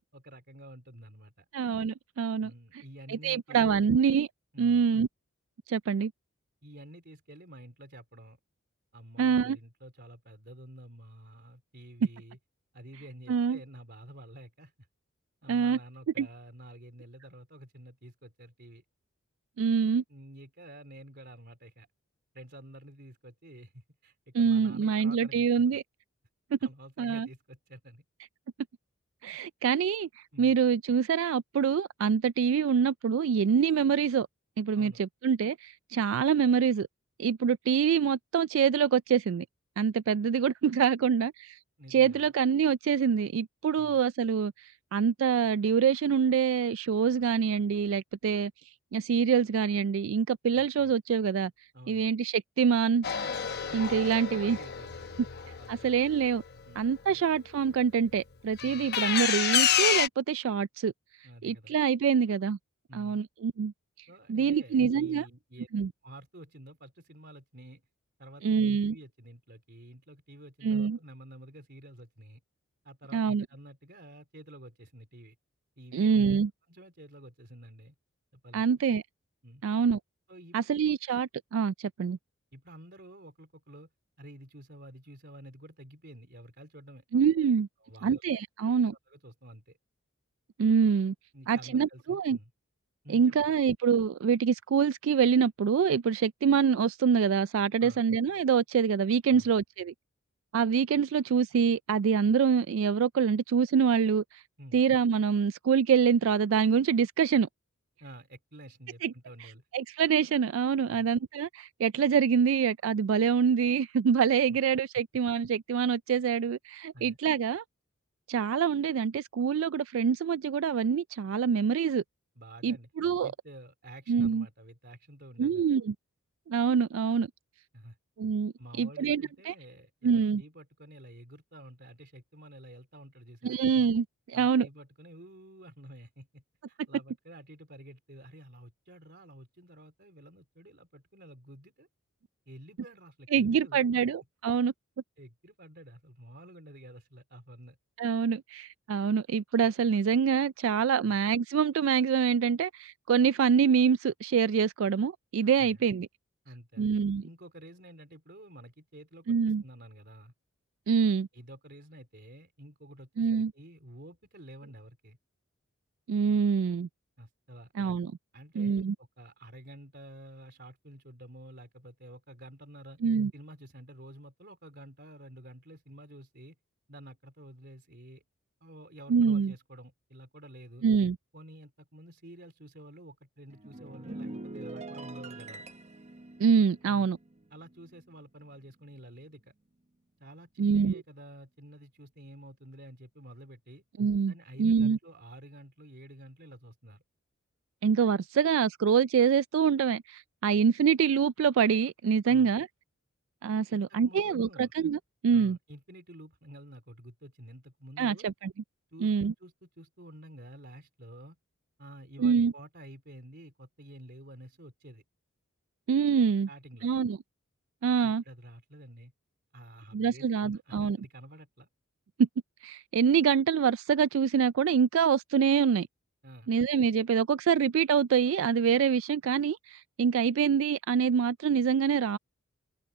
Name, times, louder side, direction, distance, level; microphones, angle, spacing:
voice 1, 0.1-1.5 2.4-3.9 4.5-4.8 6.6-8.4 8.9-12.4 12.7-14.9 15.4-18.8 20.1-21.9 22.3-25.8 26.6-28.0 29.2-29.4 30.3-30.6 34.7-35.0 41.8-42.3 43.7-44.0 50.6-50.9 51.7-52.0 53.7-55.9 56.7-56.8 57.1-57.2 58.6-58.9 61.2-61.8 62.9-63.2 64.1-65.7 66.0-67.8 68.2-68.6 68.8-72.4 72.8-73.2 73.5-75.4 75.8-76.1 76.7-77.9 78.3-78.6 79.4-79.6 80.3-80.6 82.5-83.9 84.2-87.0 87.8-88.3 88.6-89.8 91.3-92.5 93.0-93.3 97.8-98.0 99.3-99.5 104.6-104.8 108.0-109.6 110.9-111.1 114.5-114.6 116.9-117.2 122.4-122.9 123.2-125.6 127.7-128.0 128.6-133.6 134.3-141.9 142.5-144.1 145.2-147.8 151.0-151.2 155.6-155.8 156.4-160.3 161.3-165.2 167.2-167.7 168.3-173.0 173.3-176.6 176.9-178.2 178.6-180.9 181.3-185.6 186.9-187.1 187.5-189.5 190.2-193.8 194.3-197.0 202.2-202.5 203.7-204.7 205.3-208.3 208.9-211.4 211.8-215.0 216.5-216.9 218.0-219.1 219.5-221.7 226.2-226.5, right 1 dB, 50° right, 3.8 m, -50 dB
voice 2, 1.5-2.5 3.1-4.3 4.6-5.1 5.7-6.1 9.2-9.6 13.3-13.6 15.5-15.8 16.2-16.3 19.6-20.0 24.3-25.8 26.5-26.6 27.0-27.3 29.2-34.3 34.6-36.9 37.2-39.5 39.8-41.6 41.9-48.5 48.9-51.5 51.9-53.1 53.7-54.6 55.7-56.4 56.8-60.9 61.2-62.6 62.9-63.7 64.0-65.3 65.7-65.9 68.4-69.0 70.6-71.0 73.1-73.4 75.9-76.5 78.5-79.0 79.6-80.0 80.5-82.2 87.1-87.7 88.0-88.9 90.6-91.1 91.5-92.4 93.1-99.9 100.5-104.4 104.7-107.5 109.0-109.1 109.7-117.6 118.3-122.0 122.6-123.3 124.1-124.4 125.4-125.9 126.5-127.3 128.2-129.5 130.0-130.4 133.4-134.7 143.3-144.7 148.0-156.1 156.8-157.2 159.3-159.6 160.9-161.3 163.2-163.5 166.1-166.9 167.8-168.1 168.6-168.9 173.0-173.3 179.1-179.5 180.8-181.2 186.4-187.2 190.6-191.0 194.0-194.3 194.6-195.0 197.8-202.7 203.4-205.6 208.0-208.5 209.0-209.3 212.2-212.5 215.9-216.5 216.8-217.2 217.8-218.2 219.9-221.0 222.2-222.3 222.6-225.9 226.5-232.2, right 7 dB, 65° right, 0.3 m, -25 dB
sound 1, 53.0-56.8 58.6-60.1, left 9 dB, 50° left, 0.9 m, -29 dB
sound 2, 183.5-188.1 188.4-188.7, right 2 dB, 30° right, 0.9 m, -44 dB
head